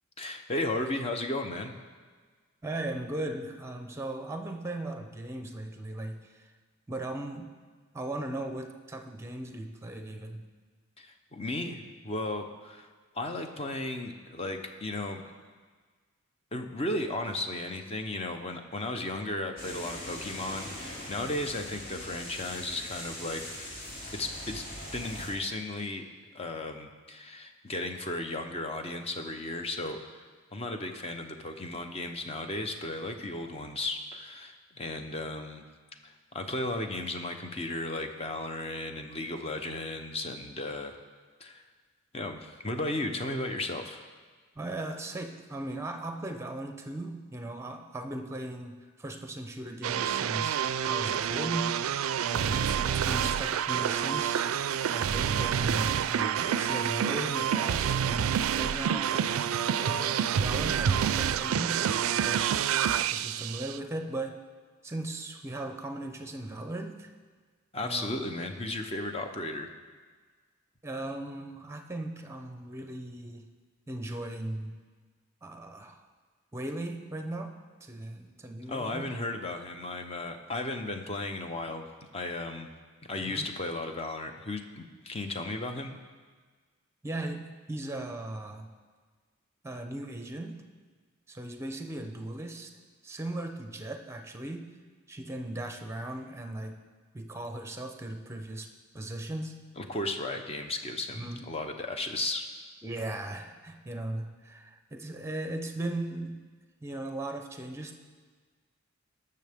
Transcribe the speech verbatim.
Hey Harvey, how's it going, man? Hi, I'm good. Um, so I've been playing a lot of games lately, like, but um, I want to know what type of games do you play even? Me? Well, I like playing like, you know, really honestly anything. You know, when when I was younger, I played a lot of Pokemon. Nowadays, I think the franchise is kind of like it's it's been increasingly um getting for a younger audience every year. So I'm not a big fan of the Pokemon games nowadays, but I like the old ones. And um I play a lot of games on my computer like Valorant and League of Legends and uh yeah. What about you? Tell me about yourself. I uh, say, I mean, I, I play Valorant too. You know, I, I've been playing first-person shooter games since I was a kid. Um, it's it's really stuck with me since. Like, um, so the game that I'm playing right now uh, is Valorant. I don't know if uh, if you're familiar with it, but since we have a common interest in Valorant. Absolutely, man. Who's your favorite operator? Um, I think I'm really enjoying uh Whaley right now. It's a, it's a new Oh, I haven't one. heard about him. I've uh, I haven't been playing in a while. I um I used to play a lot of Valorant. Who can you tell me about him? Yeah, he- he's a, a new agent. So he's basically a duelist, similar to Jet actually. She can dash around and like recall herself to the previous positions. Of course, Riot Games gives him a lot of dashes. Yeah, you know, it's it's been you know a lot of changes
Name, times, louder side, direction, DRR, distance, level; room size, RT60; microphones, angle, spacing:
voice 1, 0.2-1.8 11.0-12.9 13.1-15.2 16.5-24.6 24.9-26.0 26.3-35.6 36.0-40.9 41.4-41.6 42.1-44.0 67.7-69.7 78.7-81.8 82.1-82.7 83.1-86.0 99.8-102.6, left 2 dB, 30° left, 5 dB, 0.7 m, -35 dB
voice 2, 2.6-6.5 6.9-7.5 7.9-10.5 44.6-51.8 52.3-54.5 54.9-59.2 59.8-62.7 63.1-64.4 64.8-67.1 67.8-68.2 70.8-73.5 73.9-74.7 75.4-76.0 76.5-79.2 83.2-83.5 87.0-88.7 89.6-90.6 91.3-92.7 93.0-94.7 95.1-96.8 97.1-99.6 101.1-101.5 102.8-106.4 106.8-108.0, right 1 dB, 15° right, 5 dB, 0.7 m, -38 dB
sound 1, 19.6-25.3, left 1 dB, 45° left, 2.6 m, -41 dB
sound 2, 49.8-63.8, right 8 dB, 80° right, 0.4 m, -28 dB
18.0 x 6.7 x 3.6 m, 1.5 s
head